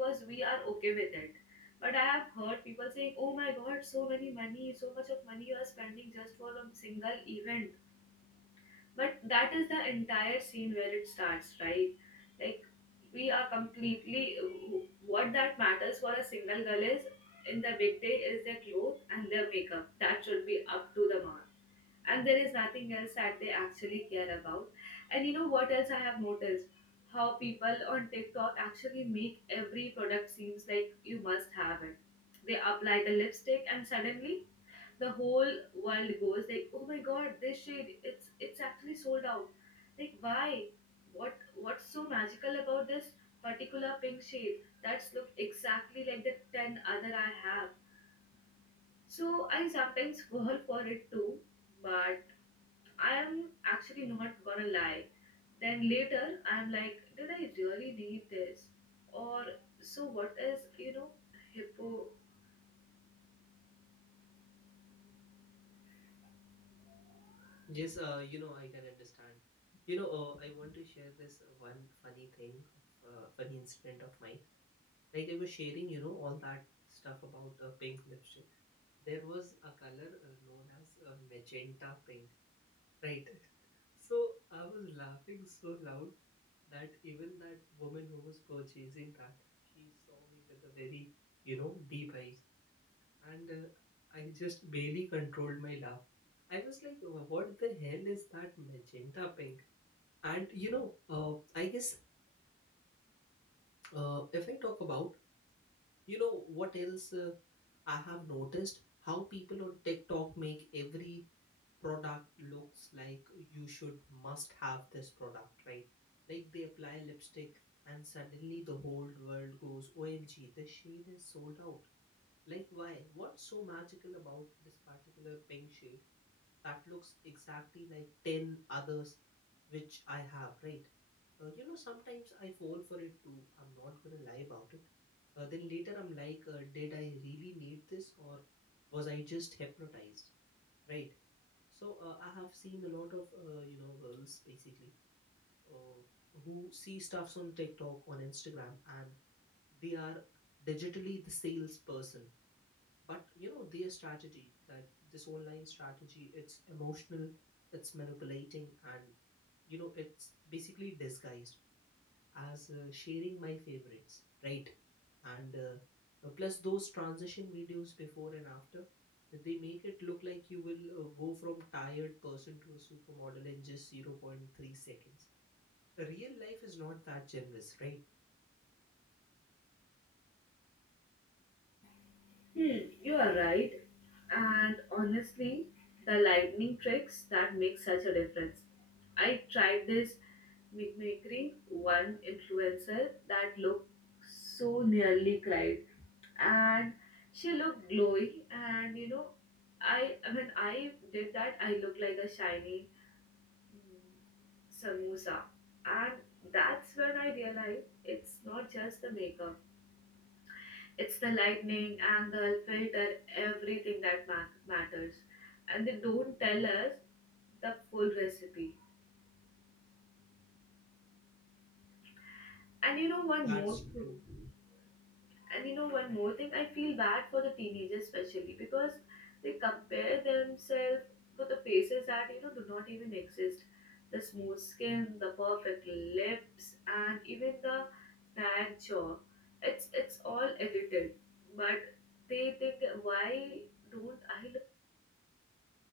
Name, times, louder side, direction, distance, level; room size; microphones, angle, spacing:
voice 1, 0.0-32.0 32.4-38.1 38.4-40.7 41.1-43.1 43.4-48.1 49.1-51.4 51.8-52.2 53.0-58.7 59.1-62.2 64.1-67.7 181.8-199.3 199.8-203.2 203.7-217.0 217.6-218.9 221.7-244.6, left 2 dB, 30° left, 0.5 m, -36 dB
voice 2, 67.7-69.4 69.9-72.6 73.0-74.4 75.1-76.6 76.9-78.3 79.1-82.3 83.0-83.4 84.1-86.1 86.7-89.3 89.7-91.1 91.4-92.3 93.2-93.7 94.1-96.0 96.5-99.6 100.2-102.0 103.9-105.1 106.1-107.3 107.9-108.7 109.0-111.2 111.8-115.8 116.3-117.5 117.8-121.8 122.5-126.0 126.6-129.1 129.7-130.8 131.4-134.8 135.4-138.4 138.9-140.2 140.9-141.1 141.8-144.9 145.7-146.0 146.3-149.1 149.8-150.2 150.6-152.3 153.0-157.3 157.9-159.1 159.7-161.5 162.3-164.6 165.2-165.8 166.2-168.8 169.3-174.9 176.0-178.0 223.5-224.2, left 1 dB, 75° left, 1.1 m, -45 dB
2.5 x 2.0 x 2.3 m
head